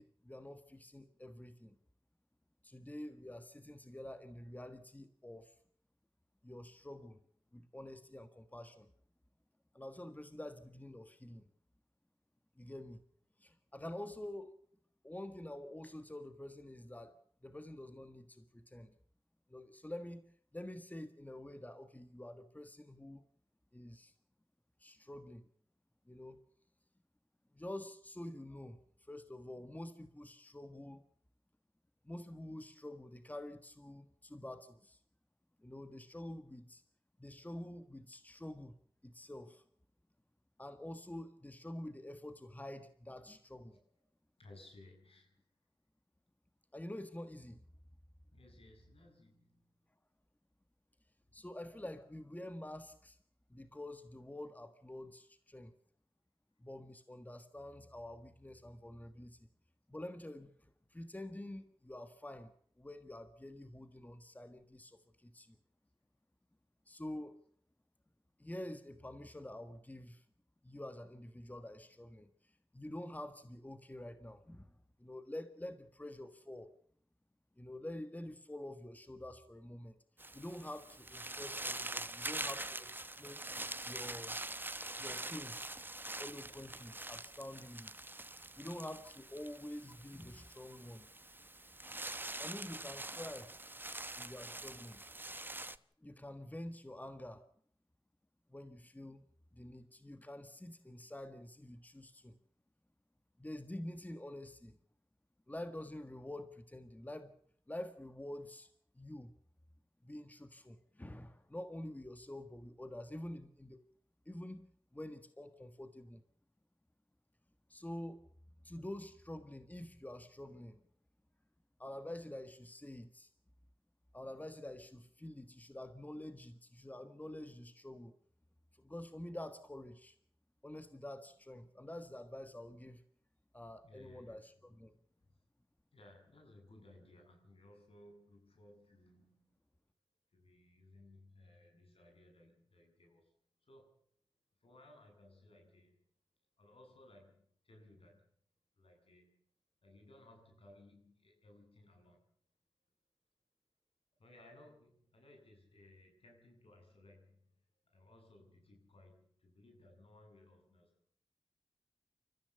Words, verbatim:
we are not fixing everything. Today, we are sitting together in the reality of your struggle with honesty and compassion. And I'll tell the person that's the beginning of healing. You get me? I can also, one thing I will also tell the person is that the person does not need to pretend. You know, so let me let me say it in a way that okay, you are the person who is struggling. You know, just so you know, first of all, most people struggle. Most people who struggle, they carry two two battles. You know, they struggle with they struggle with struggle itself, and also they struggle with the effort to hide that struggle. I see. And you know, it's not easy. Yes, yes, that's it. So I feel like we wear masks because the world applauds strength but misunderstands our weakness and vulnerability. But let me tell you, pretending you are fine when you are barely holding on silently suffocates you. So here is a permission that I would give you as an individual that is struggling. You don't have to be okay right now. You know, let let the pressure fall. You know, let it, let it fall off your shoulders for a moment. You don't have to impress anybody. You don't have to explain your your pain eloquently, astoundingly. You don't have to always be the strong one. I mean, you can cry if you are struggling. You can vent your anger when you feel the need to. You can sit in silence if you choose to. There's dignity in honesty. Life doesn't reward pretending. Life life rewards you being truthful, not only with yourself but with others, even in, in the even when it's uncomfortable. So to those struggling, if you are struggling, I'll advise you that you should say it. I'll advise you that you should feel it. You should acknowledge it. You should acknowledge the struggle. Because for me, that's courage. Honestly, that's strength, and that's the advice I'll give uh, Yeah, anyone yeah, that is struggling. yeah. That's a good idea, and we also look forward to to be using uh, this idea that, that you gave us. So, for now, I can say like a, I'll also like tell you that like a, like you don't have to carry e- everything alone. So yeah, I know, I know it is uh, tempting to isolate and also to keep quiet, to believe that no one will understand,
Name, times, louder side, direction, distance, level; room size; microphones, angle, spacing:
voice 1, 0.0-1.8 2.6-5.5 6.4-7.2 7.5-8.9 9.7-11.5 12.6-13.0 13.4-14.5 15.0-18.9 19.5-20.2 20.5-23.2 23.7-24.1 24.8-25.4 26.1-26.4 27.5-28.8 29.1-31.0 32.0-35.0 35.6-36.8 37.2-38.7 39.0-39.6 40.6-43.8 46.7-47.6 51.3-53.2 53.5-55.7 56.6-59.4 59.9-62.5 62.8-65.6 66.9-67.3 68.4-70.2 70.6-74.7 75.0-76.7 77.6-80.0 80.3-83.4 83.8-84.4 85.0-85.5 86.2-87.9 88.6-91.1 92.4-93.5 94.2-95.0 96.0-97.4 98.5-99.2 99.5-102.3 103.4-104.8 105.5-107.3 107.7-108.7 108.9-109.3 110.0-113.8 114.2-114.7 114.9-116.2 117.7-118.2 118.6-120.8 121.8-123.3 124.1-128.1 128.8-130.1 130.6-133.0 133.5-134.9, left 1 dB, 15° left, 1.5 m, -47 dB
voice 2, 43.7-44.0 44.4-45.5 48.3-49.9 51.3-51.4 133.8-134.6 135.2-135.3 135.9-139.6 140.3-143.3 143.6-144.0 144.6-146.0 146.6-148.3 148.8-149.5 149.8-152.2 154.2-157.6 157.9-161.1, left 1 dB, 80° left, 8.0 m, -61 dB
sound 1, 80.2-95.8, right 2 dB, 20° right, 0.9 m, -45 dB
29.0 x 14.5 x 6.8 m
wide cardioid pair, 75°, 10 cm